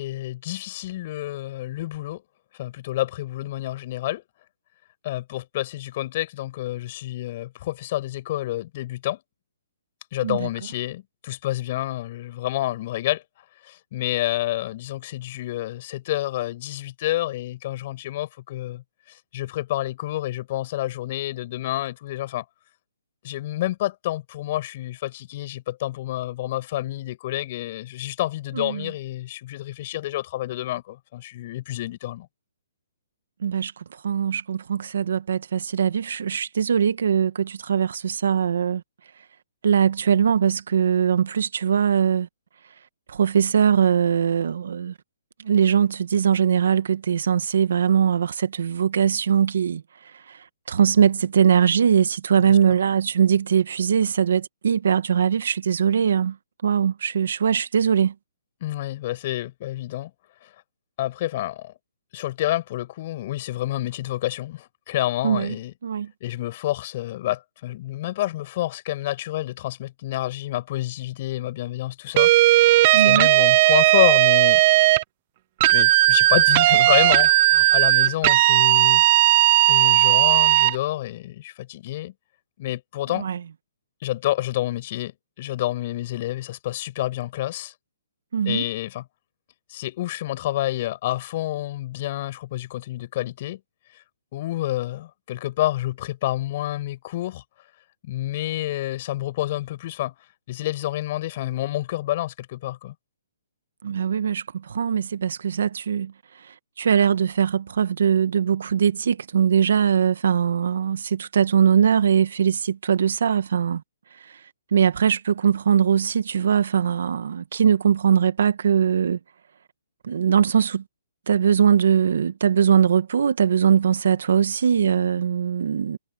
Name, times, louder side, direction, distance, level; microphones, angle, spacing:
voice 1, 0.0-2.2 2.6-4.2 5.0-9.2 10.1-13.2 13.6-22.4 23.2-32.3 52.4-52.6 58.6-60.1 60.4-60.5 61.0-61.7 62.1-65.7 66.2-72.3 72.9-74.6 75.7-79.0 79.7-82.1 82.6-83.3 84.0-85.1 85.4-87.7 88.4-89.0 89.7-93.6 94.3-97.4 98.0-100.1 100.5-102.9, left 15 dB, 35° left, 7.5 m, -28 dB
voice 2, 28.5-28.9 33.4-38.8 39.6-42.3 43.1-44.9 45.4-49.8 50.3-56.4 56.6-58.1 65.2-65.5 65.8-66.1 72.9-73.3 83.1-83.4 88.3-88.6 103.8-106.1 106.4-113.8 114.2-114.4 114.7-119.2 120.0-120.8 121.3-126.0, right 8 dB, 60° right, 1.6 m, -21 dB
sound 1, 72.2-75.0 75.6-80.8, right 17 dB, 30° right, 0.5 m, -16 dB
hypercardioid pair, 165°, 0 cm